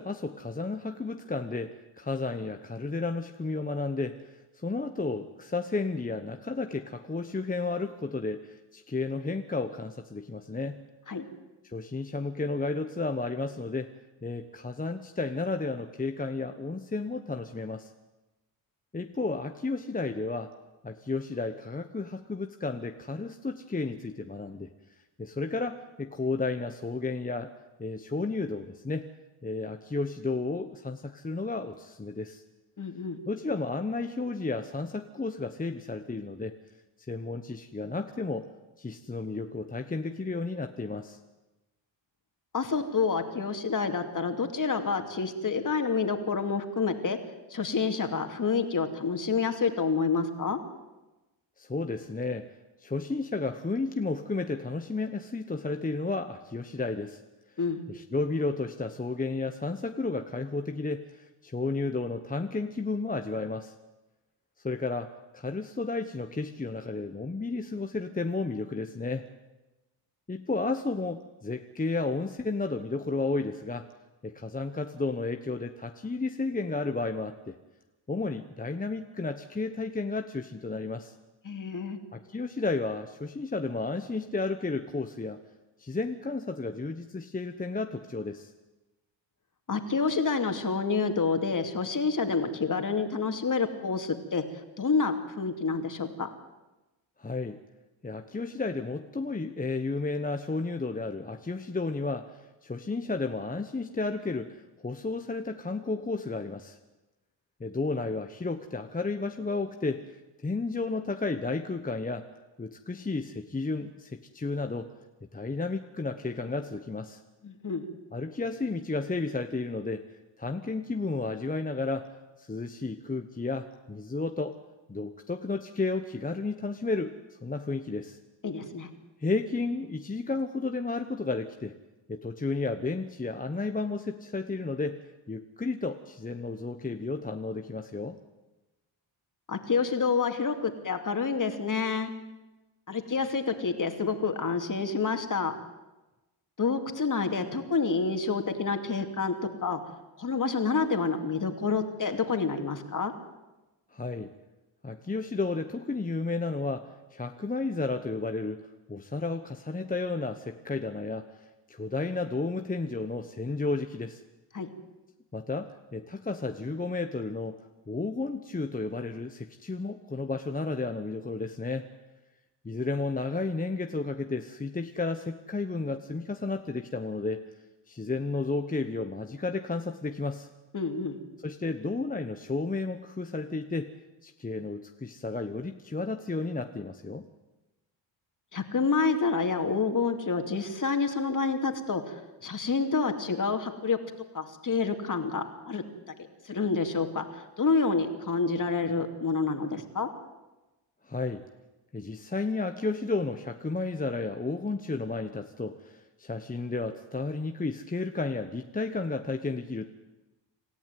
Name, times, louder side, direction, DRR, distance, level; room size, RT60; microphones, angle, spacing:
voice 1, 0.0-10.8 11.6-13.9 14.2-17.9 18.9-20.5 20.8-24.7 25.2-27.5 27.8-29.1 29.4-32.4 33.3-36.5 37.1-38.5 38.8-41.2 51.6-52.5 52.8-57.2 57.9-63.7 64.6-69.2 70.3-73.9 74.2-77.5 78.1-81.1 82.1-85.4 85.8-88.5 97.2-97.6 98.0-106.8 107.6-110.0 110.4-112.3 112.6-114.9 115.3-117.2 118.1-120.0 120.4-122.1 122.4-124.6 124.9-127.1 127.4-128.2 129.2-131.7 132.1-135.0 135.3-138.2 153.9-154.3 154.8-164.2 165.3-171.9 172.6-177.4 177.9-180.5 181.4-183.9 184.2-187.3 201.0-201.4 201.9-209.9, left 3 dB, 20° left, 6 dB, 1.1 m, -32 dB
voice 2, 32.8-33.2 42.5-47.2 47.5-50.6 57.6-57.8 81.4-82.0 89.7-94.4 94.8-96.3 117.4-117.9 128.4-128.9 139.5-142.1 142.9-145.5 146.6-149.8 150.2-153.1 164.5-164.7 180.7-181.2 188.5-194.0 194.3-195.8 196.4-200.1, left 5 dB, 40° left, 6 dB, 2.7 m, -28 dB
27.0 x 14.5 x 9.3 m, 1.1 s
cardioid pair, 100°, 46 cm